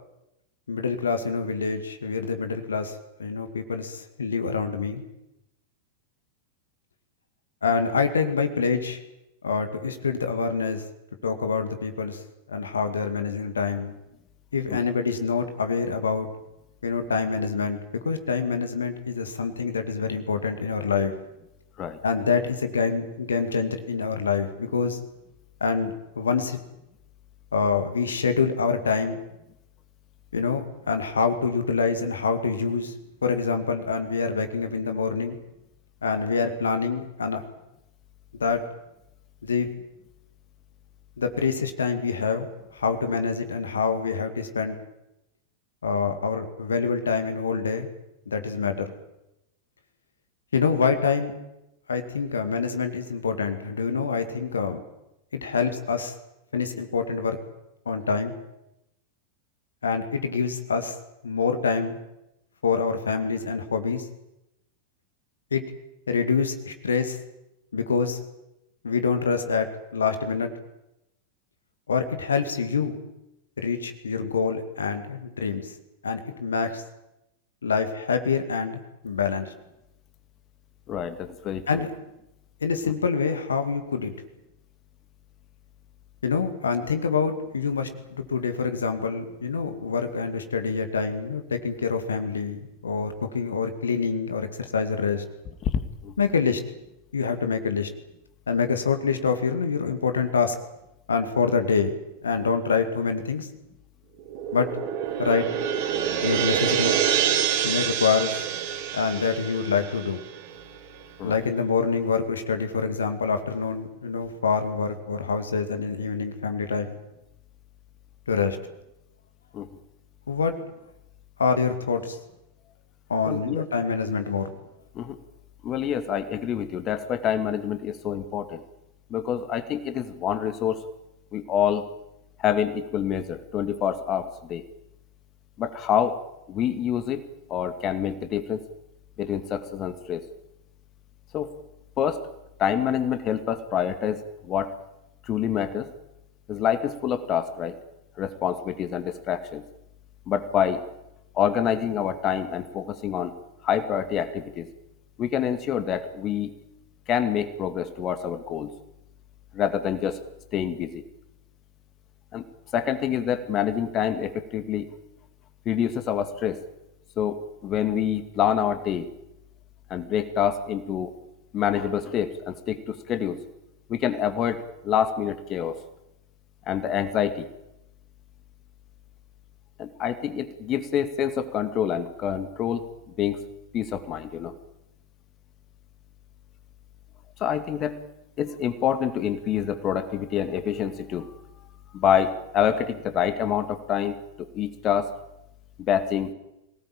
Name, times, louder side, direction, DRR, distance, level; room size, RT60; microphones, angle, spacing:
voice 1, 0.7-5.0 7.6-9.0 9.4-10.8 11.2-12.2 12.5-13.9 14.5-16.3 16.8-17.8 18.0-21.1 22.0-25.0 25.6-26.6 27.5-29.2 30.3-32.9 33.2-35.4 36.0-37.4 38.3-38.6 39.4-39.7 41.2-42.5 42.7-44.8 45.8-47.9 48.3-48.9 50.5-51.3 51.9-54.8 55.3-56.1 56.5-57.4 57.9-58.3 59.8-61.0 61.2-62.0 62.6-64.1 65.5-65.6 66.1-67.2 67.7-68.2 68.8-70.5 71.9-73.0 73.6-75.7 76.0-76.8 77.6-79.5 81.7-81.9 82.6-84.1 86.2-95.2 96.2-96.6 97.1-97.9 98.5-100.6 101.1-102.0 102.2-103.5 104.5-104.7 105.2-105.4 106.2-107.0 107.6-108.4 108.9-110.2 111.2-117.0 118.3-118.6 120.3-120.5 121.4-122.2 123.1-124.5, left 5 dB, 70° left, 9 dB, 2.4 m, -26 dB
voice 2, 80.9-81.8 82.8-82.9 96.0-96.1 111.2-111.4 119.5-119.7 123.2-123.6 124.9-125.2 125.6-128.6 129.1-130.8 131.3-131.8 132.4-134.6 135.6-136.2 136.5-137.2 137.5-138.6 139.2-140.2 141.3-141.5 142.0-142.2 142.6-144.7 145.2-145.9 146.5-147.8 148.2-149.6 150.3-150.8 151.3-153.3 153.6-154.7 155.2-156.5 157.1-158.7 159.5-160.2 160.5-161.0 162.3-162.4 162.7-164.9 165.7-166.6 167.2-169.1 169.9-171.1 171.5-173.4 173.9-175.8 176.7-177.5 179.8-182.8 183.2-183.4 183.7-184.5 187.4-187.9 188.4-191.3 191.9-195.1 195.8-196.3, left 9 dB, 30° left, 9 dB, 2.1 m, -26 dB
sound 1, 104.2-110.8, right 9 dB, 50° right, 3.6 m, -27 dB
25.5 x 18.5 x 9.1 m, 0.89 s
figure-of-eight pair, 90°, 0 cm